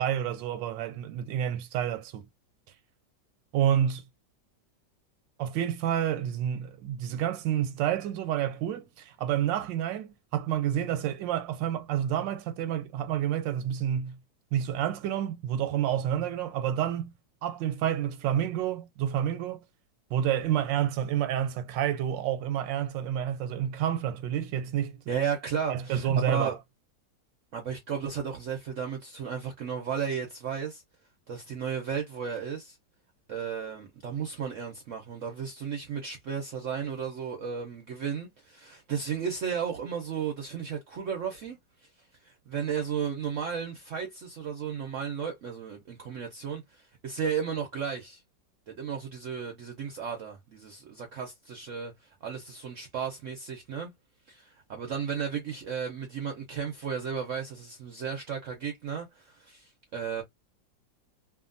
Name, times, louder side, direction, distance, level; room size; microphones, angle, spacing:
voice 1, 0.0-2.2 3.5-4.0 5.4-14.2 14.5-17.1 17.4-19.6 20.1-25.0 25.7-26.5, right 10 dB, 85° right, 1.3 m, -29 dB
voice 2, 25.1-26.5 27.5-30.8 31.3-32.8 33.3-41.6 42.2-48.2 48.7-53.9 54.3-60.2, right 7 dB, 65° right, 0.8 m, -34 dB
2.8 x 2.5 x 2.5 m
omnidirectional pair, 1.9 m